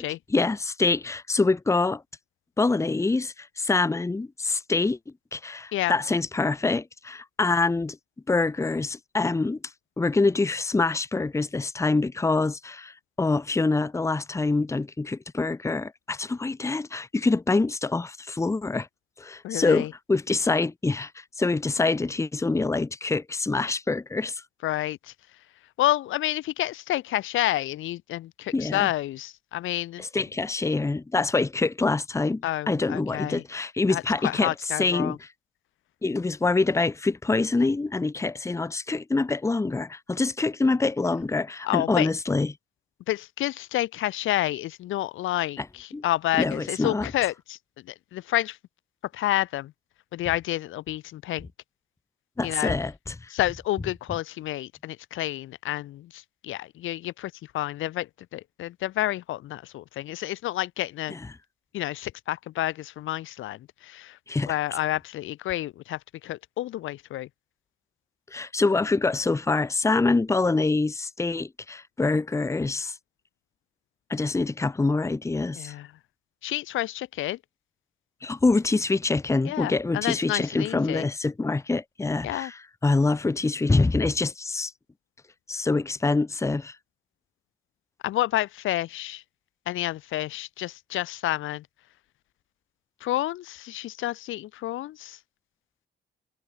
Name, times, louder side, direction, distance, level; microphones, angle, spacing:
voice 1, 0.3-2.0 2.6-5.0 5.3-8.0 8.3-9.6 10.0-18.9 19.2-24.4 28.5-28.9 30.0-35.2 36.0-42.5 45.6-45.7 45.9-46.0 46.4-47.1 52.4-53.3 61.1-61.2 64.3-64.5 68.3-73.0 74.1-75.7 78.2-84.7 85.5-86.8, left 3 dB, 15° left, 0.8 m, -25 dB
voice 2, 19.4-19.9 24.6-25.1 25.8-30.0 32.4-33.4 33.9-35.2 41.6-42.1 43.1-47.6 47.8-48.6 49.1-49.7 50.1-51.5 52.4-52.7 53.3-61.1 61.7-64.2 64.5-67.3 75.6-75.9 76.4-77.4 79.4-81.1 82.2-82.5 88.0-89.2 89.7-91.7 93.0-95.2, left 14 dB, 80° left, 1.2 m, -29 dB
cardioid pair, 90°, 20 cm